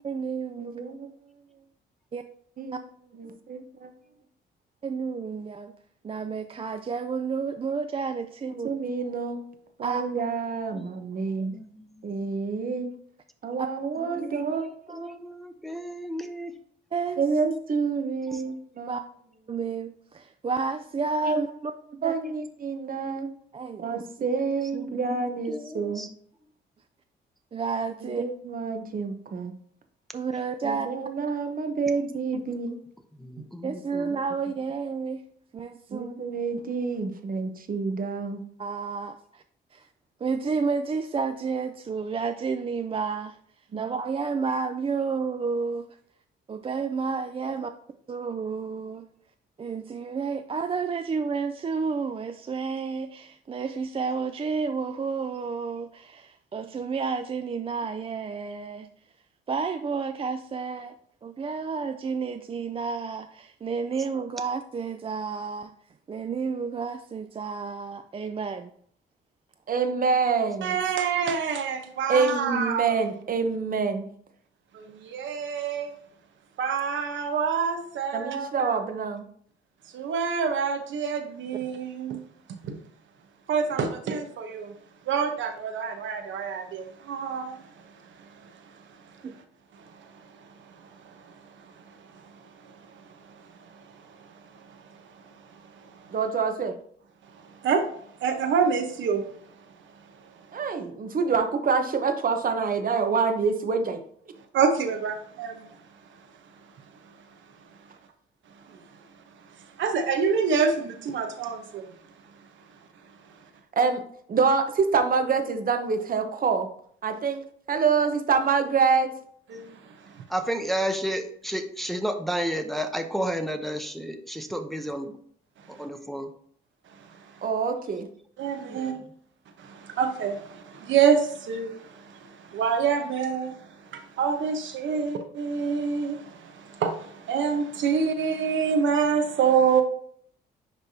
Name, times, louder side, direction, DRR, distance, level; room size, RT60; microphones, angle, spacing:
voice 1, 0.0-0.7 2.1-2.2 4.8-5.7 6.0-8.7 9.8-10.0 14.9-15.1 16.9-17.2 18.9-19.0 19.5-21.7 22.0-22.1 23.5-23.8 27.5-28.2 30.1-30.9 33.6-35.2 35.5-36.1 38.6-39.4 39.7-39.9 40.2-43.4 43.7-45.9 46.5-47.7 48.1-49.0 49.6-58.9 59.5-61.0 61.2-65.7 66.1-68.7 89.2-89.3, right 5 dB, 30° right, 8 dB, 0.4 m, -30 dB
voice 2, 0.6-1.0 2.6-2.8 3.1-3.9 8.4-9.4 9.8-11.5 12.0-12.9 13.4-15.0 17.2-19.0 21.2-21.4 22.0-23.3 23.8-26.0 28.0-29.5 30.6-32.8 35.9-38.4 43.7-43.8 47.4-47.6 69.7-70.8 72.1-74.1 78.1-79.2 96.1-96.7 100.5-104.0 113.8-114.0 114.3-116.7 117.0-117.4 117.7-119.1 127.4-128.1 135.0-135.2, right 5 dB, 45° right, 7 dB, 0.9 m, -27 dB
voice 3, 11.5-12.1 14.0-14.4 14.9-16.5 18.3-18.4 24.7-25.0 25.5-26.1 33.1-34.2 120.3-125.1 125.7-126.3 128.6-129.1, equal, ahead, 5 dB, 0.7 m, -32 dB
voice 4, 70.6-72.9 74.7-75.9 76.6-78.7 79.9-82.2 82.6-82.7 83.5-84.7 85.1-87.7 91.1-91.7 92.6-92.7 93.6-93.9 94.7-94.8 97.6-97.8 98.2-99.2 104.5-105.7 108.7-108.8 109.8-111.9 119.5-120.2 128.4-128.9 129.6-139.8, right 6 dB, 75° right, 6 dB, 1.0 m, -27 dB
10.0 x 3.4 x 2.8 m, 0.62 s
cardioid pair, 90°, 20 cm